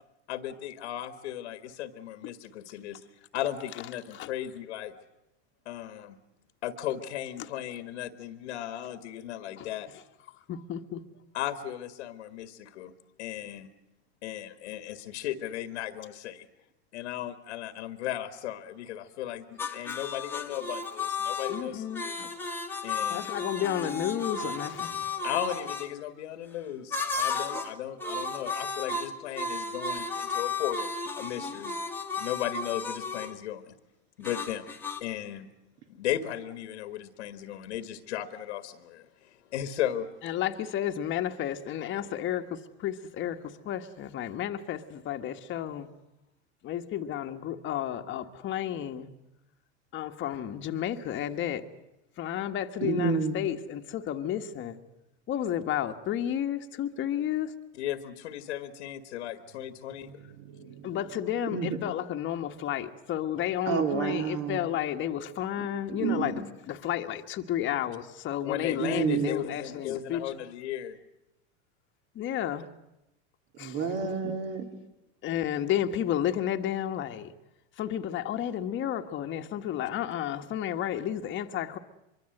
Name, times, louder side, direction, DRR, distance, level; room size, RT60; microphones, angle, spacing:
voice 1, 0.3-4.9 5.6-6.2 6.6-9.9 11.3-12.9 13.2-13.7 14.2-16.5 16.9-22.1 22.8-23.3 25.2-31.8 32.2-33.7 34.2-34.7 35.0-35.5 35.9-40.1 57.7-60.1 68.4-71.0, left 12 dB, 85° left, 9 dB, 1.7 m, -36 dB
voice 2, 10.5-11.0 21.5-22.3 23.1-25.2 40.2-45.9 46.6-49.1 49.9-51.6 52.2-54.8 55.3-57.5 60.8-70.4 72.1-72.6 73.6-73.8 74.2-74.3 75.2-77.3 77.8-81.8, left 10 dB, 35° left, 6 dB, 1.5 m, -32 dB
sound 1, 19.6-25.9 26.9-27.7 28.0-33.4 34.2-35.0, left 4 dB, 5° left, 1.7 m, -34 dB
voice 3, 52.8-53.3 60.0-61.0 61.5-61.8 63.7-64.6 65.6-65.7 65.9-66.3 68.8-69.4 73.5-74.7, right 6 dB, 50° right, 5 dB, 3.3 m, -30 dB
24.0 x 23.5 x 7.9 m, 0.89 s
supercardioid pair, 130°, 34 cm